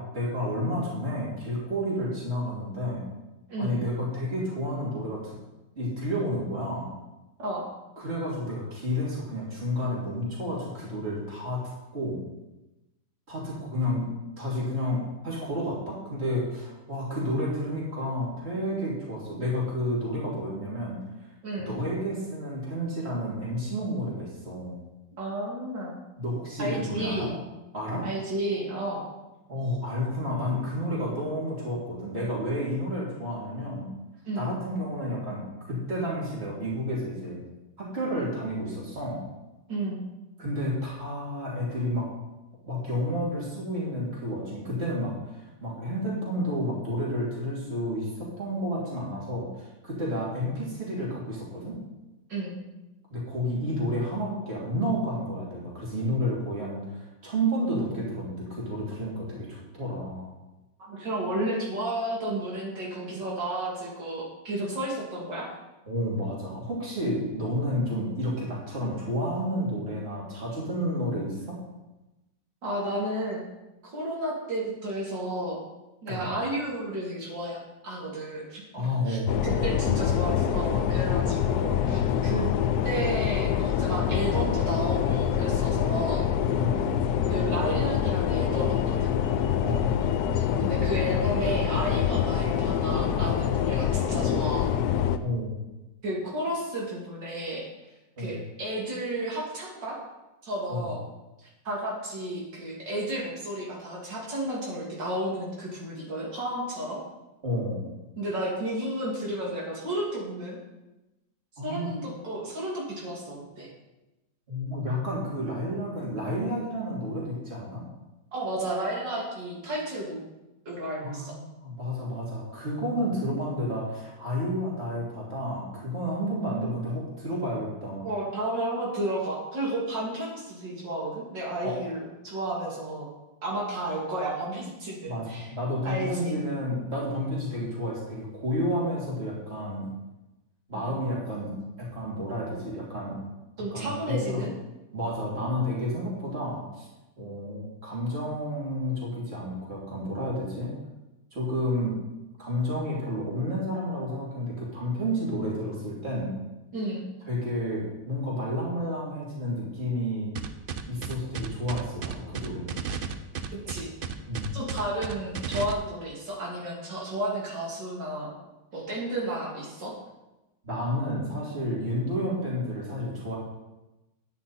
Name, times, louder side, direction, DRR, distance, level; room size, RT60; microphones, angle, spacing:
voice 1, 0.0-3.1 3.6-5.4 5.8-6.9 8.0-12.2 13.3-14.1 14.4-21.0 21.7-24.8 26.2-27.3 27.7-28.1 29.5-33.9 34.4-35.4 35.7-37.4 37.8-39.2 40.4-42.1 42.6-51.8 53.1-60.3 65.9-71.6 76.1-76.4 78.7-79.4 81.2-81.4 86.6-86.9 89.6-89.9 95.2-95.6 98.2-98.3 100.7-100.8 107.4-107.9 111.6-111.9 114.5-117.9 121.0-128.1 131.6-131.8 135.1-139.9 140.7-143.2 143.7-144.4 144.9-146.9 147.2-150.8 151.3-152.0 152.4-156.4 157.3-160.3 160.9-162.7 164.3-164.7 170.6-173.4, equal, 35° right, -5 dB, 3.5 m, -31 dB
voice 2, 3.5-3.8 7.4-7.7 21.4-21.7 25.2-26.0 26.6-27.3 28.0-29.0 34.3-34.6 39.7-40.0 52.3-52.6 60.9-65.5 72.6-73.4 73.9-75.6 76.0-82.5 82.8-86.3 87.3-89.1 90.3-94.7 96.0-97.7 98.2-100.0 100.4-101.0 101.6-107.0 108.2-110.6 111.6-113.7 118.3-120.2 120.6-121.3 128.0-133.1 133.4-135.5 135.8-136.3 140.7-140.9 143.6-144.5 156.7-157.0 163.5-163.9 164.5-168.3 168.7-169.9, right 1 dB, 80° right, -4 dB, 3.4 m, -32 dB
sound 1, 79.3-95.2, left 9 dB, 70° left, 1.1 m, -25 dB
sound 2, 160.4-165.7, right 6 dB, 65° right, 0.5 m, -33 dB
10.0 x 10.0 x 4.4 m, 1.0 s
omnidirectional pair, 1.9 m